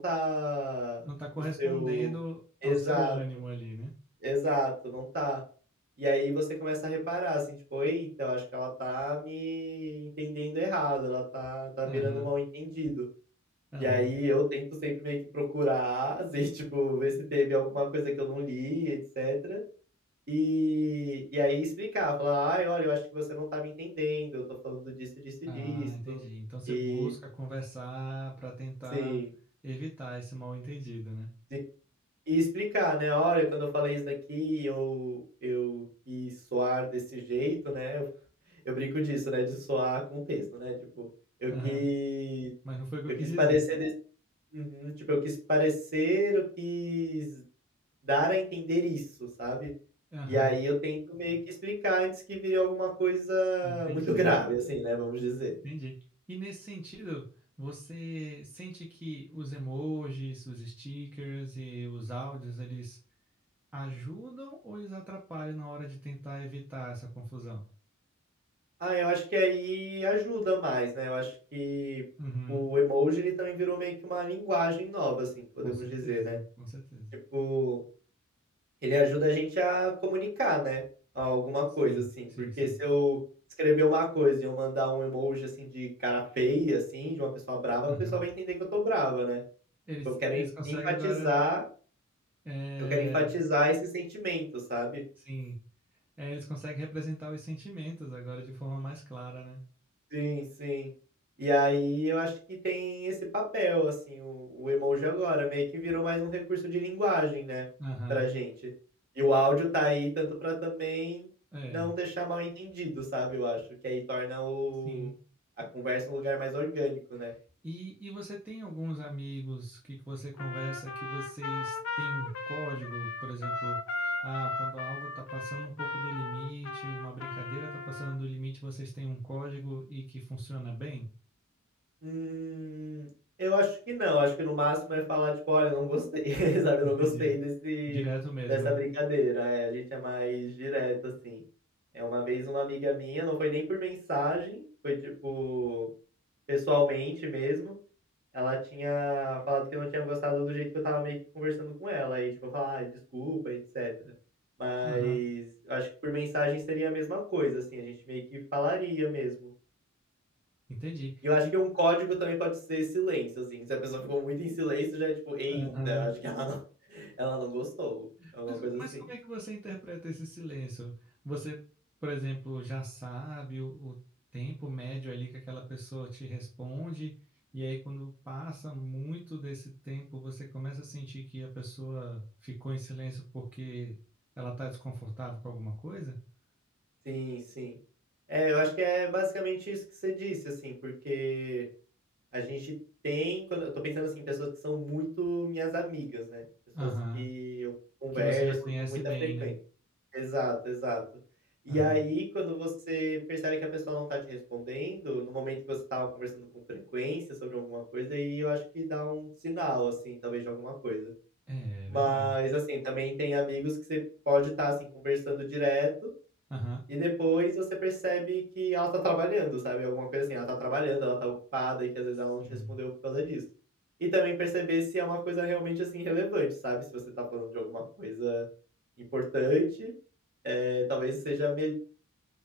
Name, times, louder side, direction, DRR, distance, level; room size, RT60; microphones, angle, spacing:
voice 1, 0.0-1.1 1.6-2.1 2.6-3.2 4.2-5.4 6.0-13.0 13.7-19.6 20.3-26.2 26.7-27.1 28.9-29.3 32.3-38.0 38.6-41.1 41.4-42.5 43.4-43.9 44.5-47.4 48.0-49.0 49.4-49.7 50.3-55.5 68.8-72.0 72.5-75.3 75.5-76.4 77.3-77.8 78.8-80.8 81.1-83.2 83.6-89.4 90.0-91.6 92.9-95.0 100.1-100.9 101.4-107.6 108.1-108.7 109.2-111.3 111.7-115.1 115.7-117.3 132.0-133.1 133.4-138.1 138.5-141.4 141.9-145.9 146.5-147.7 148.3-153.9 154.6-159.5 161.2-166.6 166.9-168.1 168.3-168.8 187.0-187.8 188.3-191.6 192.3-192.7 193.0-196.4 196.8-197.7 198.0-198.5 199.2-199.5 200.1-201.0 201.6-211.1 211.9-214.0 214.3-216.1 216.9-223.4 224.0-226.8 227.2-228.5 229.1-229.9 230.4-231.7, equal, 50° right, -1 dB, 0.9 m, -30 dB
voice 2, 1.0-3.9 11.8-12.3 13.7-14.1 25.5-29.2 29.6-31.3 41.5-41.8 42.6-43.6 50.1-50.5 53.6-54.4 55.6-55.9 56.3-57.2 57.6-63.0 63.7-67.7 72.2-72.6 75.6-77.2 81.8-82.1 82.4-82.7 87.9-88.2 89.9-90.1 90.4-91.4 92.4-93.3 95.2-95.6 96.2-99.6 107.8-108.3 111.5-111.9 114.8-115.1 117.6-123.8 124.2-131.1 136.8-137.3 137.9-138.8 154.8-155.2 160.7-161.3 165.5-166.1 168.2-170.9 171.2-171.6 172.0-174.0 174.3-177.1 177.5-184.0 184.4-186.2 196.7-197.3 198.1-199.5 201.7-202.0 211.5-212.3 216.5-216.8 222.4-222.7, right 1 dB, 10° right, -4 dB, 0.4 m, -39 dB
Trumpet, 120.4-128.1, left 3 dB, 90° left, 0.4 m, -36 dB
2.6 x 2.1 x 2.3 m, 0.39 s
head